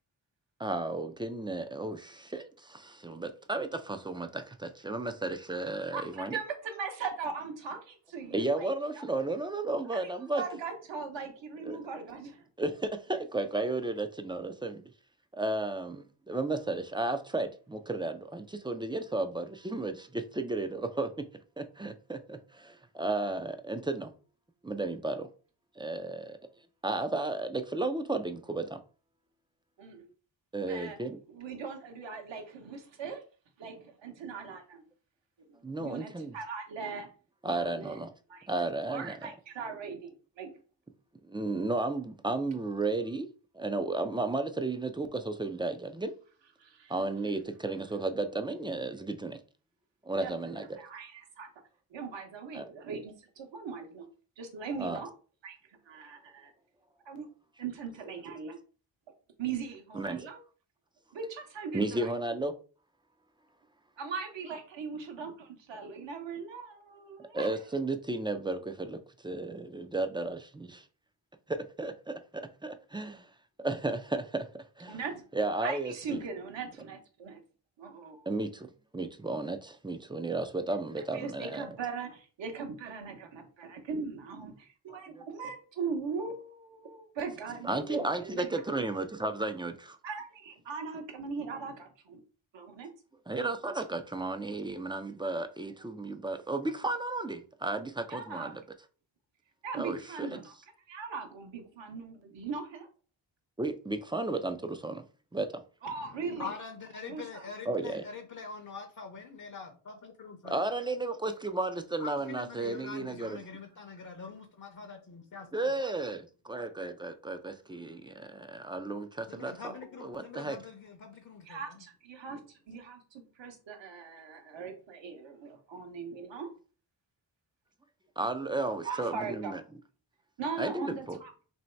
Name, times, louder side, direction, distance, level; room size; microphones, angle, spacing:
voice 1, 0.6-6.4 8.3-10.4 11.7-11.8 12.6-14.8 15.3-21.3 21.6-24.1 24.6-25.3 25.8-26.4 26.8-28.8 30.5-31.2 35.6-36.4 37.4-38.1 38.5-39.1 41.3-43.3 43.5-46.1 46.9-49.4 50.1-50.7 52.5-52.7 54.8-55.0 59.9-60.2 61.7-62.5 67.3-70.8 71.5-73.3 73.6-74.5 74.8-75.0 75.3-76.2 78.3-78.7 78.9-81.7 84.9-85.2 87.6-90.0 93.3-98.6 99.7-100.4 103.6-105.0 105.3-105.6 107.7-108.0 110.4-113.4 115.5-119.5 120.0-120.6 128.2-129.6 130.6-131.2, right 2 dB, 10° right, 0.3 m, -33 dB
voice 2, 5.9-9.1 9.8-12.5 29.8-30.1 30.7-31.0 31.3-33.2 33.6-34.8 35.8-37.1 37.5-38.0 38.3-38.5 38.9-40.5 46.6-47.2 50.1-51.5 51.9-54.1 54.4-55.1 55.4-56.5 57.0-57.3 57.6-58.6 59.4-60.4 61.1-62.1 64.0-67.6 74.9-75.2 75.6-77.4 77.8-78.3 81.1-88.5 90.0-92.2 92.5-92.9 98.1-98.6 99.6-100.5 100.9-102.9 105.8-106.5 107.0-107.5 121.5-122.4 122.7-126.5 128.8-129.6 130.4-131.3, right 5 dB, 65° right, 1.0 m, -40 dB
voice 3, 105.9-110.5 112.0-115.8 119.3-121.9, left 5 dB, 40° left, 0.6 m, -44 dB
3.0 x 2.7 x 4.3 m
wide cardioid pair, 100°, 48 cm